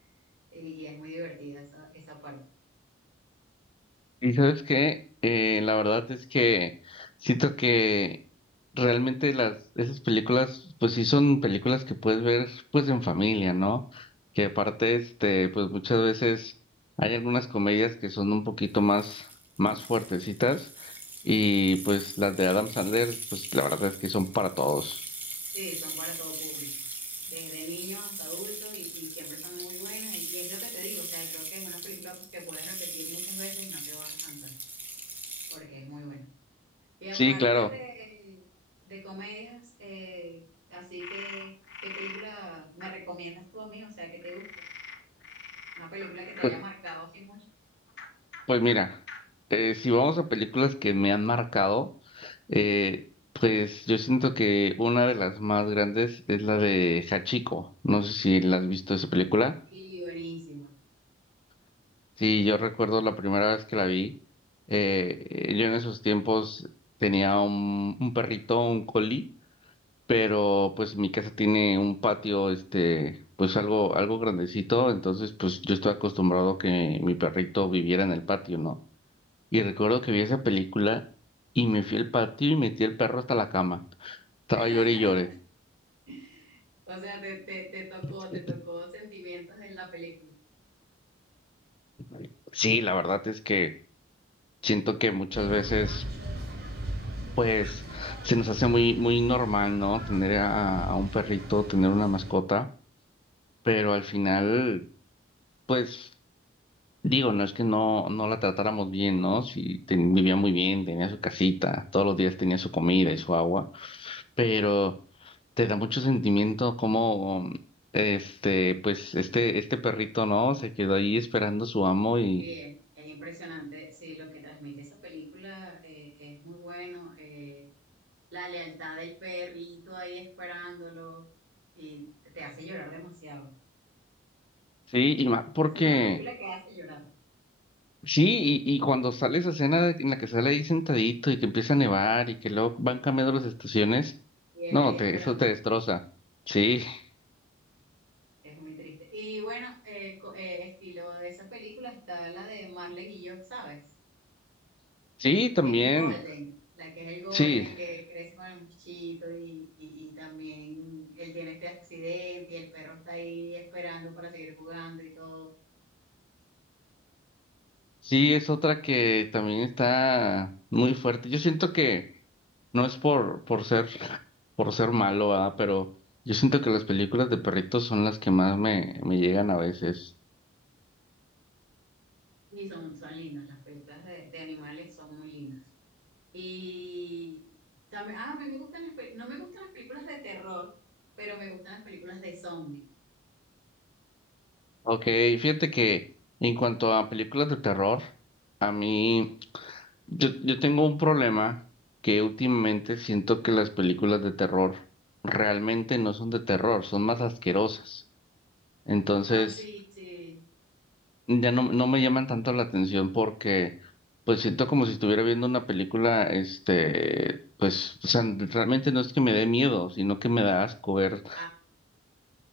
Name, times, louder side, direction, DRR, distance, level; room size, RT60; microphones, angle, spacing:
voice 1, 0.5-2.4 25.5-26.7 27.3-34.5 35.5-36.3 37.0-38.4 38.9-40.4 40.7-41.5 41.8-44.5 45.8-47.5 59.7-60.7 84.5-85.3 86.1-86.6 86.9-90.3 122.4-127.7 128.3-131.2 131.7-133.5 135.7-137.1 144.5-145.5 148.4-153.8 155.8-165.5 182.5-185.6 186.3-187.4 187.9-190.7 191.2-192.8 209.3-210.4 221.3-221.5, right 1 dB, 80° right, -3 dB, 5.3 m, -41 dB
voice 2, 4.2-5.0 5.2-8.2 8.7-14.1 14.4-16.5 17.0-19.3 19.6-20.9 21.2-25.1 37.1-37.7 46.4-46.5 48.5-49.0 49.5-51.9 52.1-53.0 53.3-59.5 62.2-64.1 64.7-66.7 67.0-69.3 70.1-73.1 73.4-78.7 79.5-81.0 81.5-84.2 84.5-85.3 88.3-88.4 92.1-92.3 92.5-93.7 94.6-96.0 97.4-102.7 103.6-104.8 105.7-106.1 107.0-114.9 115.2-117.6 117.9-122.4 134.9-136.2 138.0-144.1 144.7-146.0 146.5-147.0 155.2-156.1 157.3-157.7 168.0-172.1 172.7-174.2 174.6-175.9 176.3-180.1 194.8-196.0 196.4-198.1 198.6-201.6 202.0-204.8 205.2-208.0 208.9-209.5 211.3-213.7 214.3-221.5, left 2 dB, 30° left, 12 dB, 1.0 m, -26 dB
sound 1, 18.8-35.6, right 2 dB, 10° right, 1.3 m, -39 dB
Frog, 41.0-42.2 42.8-42.9 44.2-47.0 47.9-48.1 48.3-48.4 48.7-48.8 49.1-49.2 49.8-50.5, left 5 dB, 65° left, 2.7 m, -43 dB
sound 2, 95.3-102.3, right 1 dB, 55° right, 3.9 m, -37 dB
10.5 x 7.6 x 7.3 m, 0.39 s
head